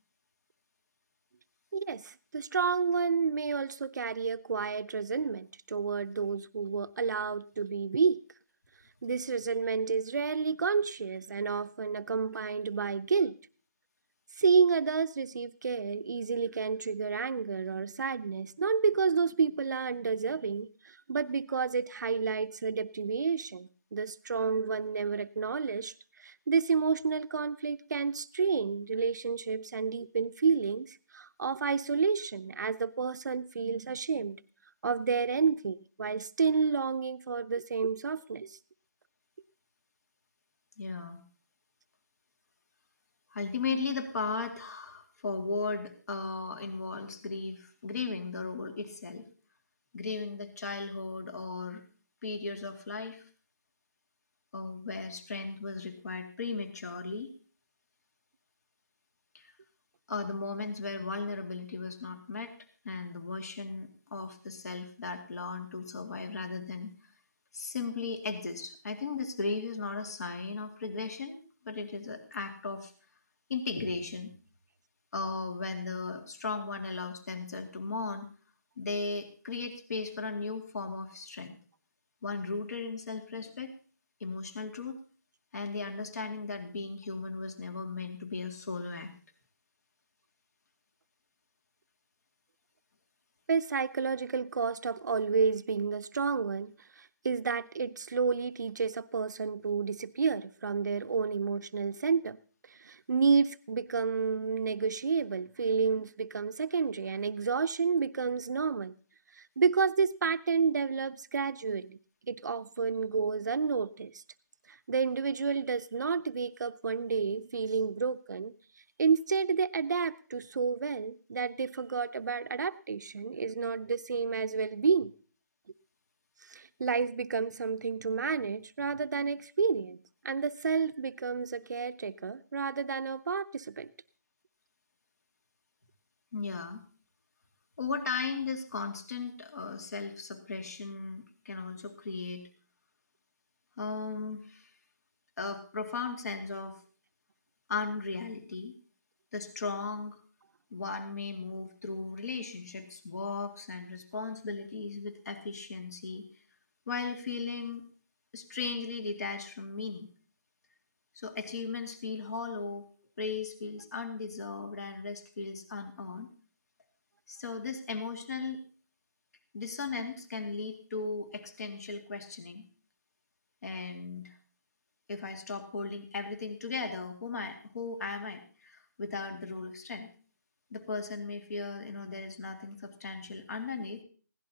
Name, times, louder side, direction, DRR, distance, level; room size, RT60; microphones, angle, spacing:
voice 1, 1.7-8.2 9.0-13.4 14.4-34.4 34.8-38.6 93.5-102.4 102.7-109.0 109.3-112.0 112.3-114.2 114.7-118.5 119.0-125.1 126.4-130.0 130.2-133.9, right 5 dB, 70° right, 9 dB, 0.6 m, -30 dB
voice 2, 40.8-41.2 43.3-49.3 49.9-51.8 52.2-53.2 54.5-57.3 59.3-59.5 60.1-62.5 62.8-66.9 67.5-72.9 73.5-74.3 75.1-78.3 78.8-81.6 82.2-83.7 84.2-85.0 85.5-89.1 136.3-136.8 137.8-142.4 143.8-144.7 145.4-146.8 147.7-148.7 149.3-150.2 150.7-156.2 156.9-157.8 158.3-160.1 161.2-162.8 163.2-166.3 167.3-168.6 169.5-172.7 173.6-174.3 175.1-180.1 180.7-184.0, left 4 dB, 55° left, 6 dB, 2.2 m, -36 dB
20.5 x 16.5 x 2.8 m, 0.41 s
hypercardioid pair, 170°, 10 cm